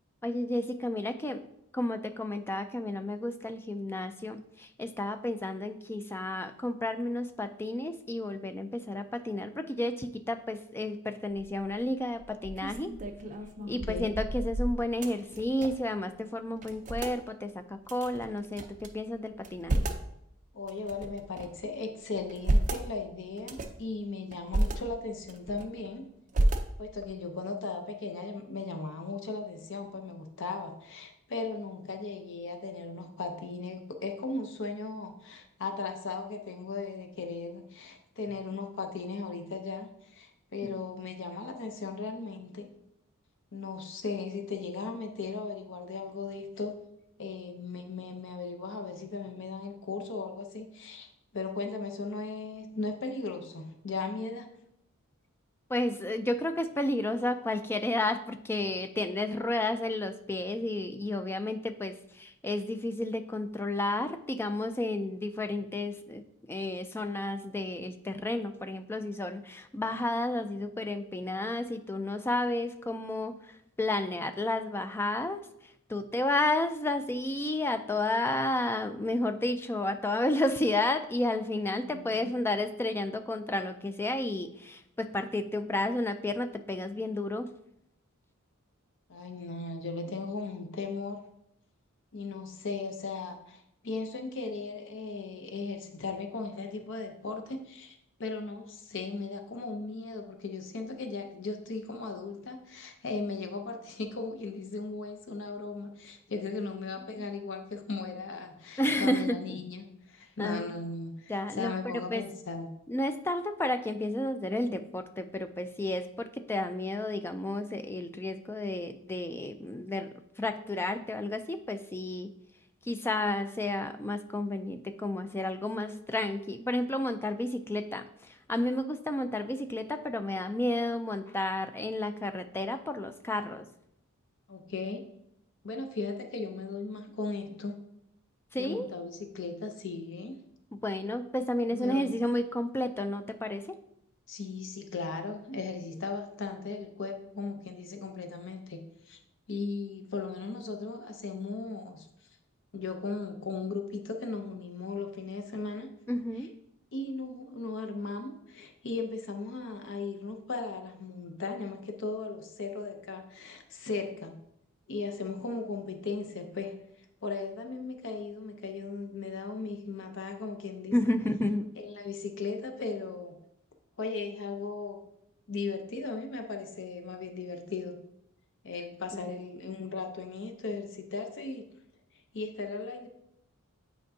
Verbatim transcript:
Oye, Jessica, mira que como te comentaba que a mí no me gusta el gimnasio, estaba pensando en quizá comprarme unos patines y volver a empezar a patinar, porque yo de chiquita pues eh, pertenecía a una liga de patinaje Teclas, y ok. pues siento que ese es un buen ejercicio, además te forma un buen cuerpo, te saca cola, no sé, ¿tú qué piensas del patinaje? Oye, vale, me parece excelente la idea y me llama mucho la atención también, puesto que yo cuando estaba pequeña ya- me llamaba mucho la atención, pues me gustaba, pero nunca llegué a tener unos patines. Es como un sueño atrasado que tengo de, de querer tener unos patines ahorita ya, pero me llama la atención realmente. No sé, si te llegas a meter o averiguar de algo de esto, eh, me, me, me averiguas a ver si también me dan el curso o algo así. Pero cuéntame, eso no es, no es peligroso. Ya a mi edad. Pues eh, yo creo que es peligroso a cualquier edad porque tienes ruedas en los pies y, y obviamente pues es difícil de controlar, digamos, en diferentes eh, zonas del terreno. Por ejemplo, si son bajadas así súper empinadas y tú no sabes cómo planear las bajadas, tú te vas así a toda, mejor dicho, a toda velocidad y al final te puedes andar estrellando contra lo que sea y pues partirte un brazo, una pierna, te pegas bien duro. Ay, no, yo le tengo como un temor y no sé, o sea, pienso en querer eh, ejercitarme con este tipo de deporte, pero no sé, me da como un miedo porque yo siento que ya yo estoy como adulta, eh, me llego a partir como quien dice un hueso, una broma. Yo creo que no me va a pegar igual que como era cuando era niña. No, Ah, no, no. O ya, sea, no, me pongo pero a pues pensar. no es tarde para que empieces a hacer el deporte, pero pues si es porque te da miedo, digamos, e- el riesgo de, de, de fracturarte o algo así, pues sí, quizás sea más conveniente como hacer algo más tranqui. Por ejemplo, montar bicicleta. A mí me gusta montar bicicleta, pero me da miedo montar en la carretera por los carros. Ok. Bueno, fíjate que yo me doy más con esto de ¿Sí? montar bicicleta, sí. Bueno, pues también es un Me- ejercicio muy completo, ¿no te parece? Sí, sí, claro. Ejercita bastante el cuerpo, como quien dice completamente. Y por lo menos nosotros hacemos, yo con, con un grupito que nos unimos los fines de semana Ujú. y nos, nos armamos y empezamos a, a irnos para las montañas, más que todo a los cerros de acá cerca. Y hacemos como competencia, pues. Por allá también me he caído, me he caído, me he dado mis matadas, como quien dice, en la bicicleta, pero oye, es algo divertido, a mí me parece más bien divertido el pasar el- un rato en esto, ejercitarse y, y estar al aire.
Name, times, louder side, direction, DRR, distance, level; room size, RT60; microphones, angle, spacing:
voice 1, 0.2-1.5 1.7-13.0 13.7-19.9 40.6-40.8 55.7-66.2 66.5-87.5 107.1-107.2 108.8-109.4 110.4-110.7 111.3-112.2 112.9-120.1 120.4-122.3 122.8-133.7 138.5-138.9 140.8-143.8 156.1-156.5 170.9-171.7, left 1 dB, 10° left, 8 dB, 0.3 m, -32 dB
sound 1, 11.3-11.7 12.2-15.9 16.2-16.3 16.6-17.2 17.8-18.9 19.3-20.1 20.7-21.6 22.1-22.8 23.4-23.8 24.3-24.7 25.2-25.9 26.3-27.1, right 1 dB, 35° right, 0.5 m, -31 dB
voice 2, 20.5-26.0 26.8-42.7 43.5-46.8 47.2-54.5 81.7-82.3 89.1-91.2 92.1-112.7 134.5-135.1 135.6-137.8 138.6-140.4 141.7-142.1 144.3-149.2 149.5-152.1 152.7-155.9 156.9-164.4 164.9-166.7 167.2-171.0 171.8-173.3 174.0-175.0 175.5-178.0 178.6-181.6 182.3-183.1, left 4 dB, 60° left, 6 dB, 0.7 m, -37 dB
9.1 x 4.4 x 2.7 m, 0.76 s
head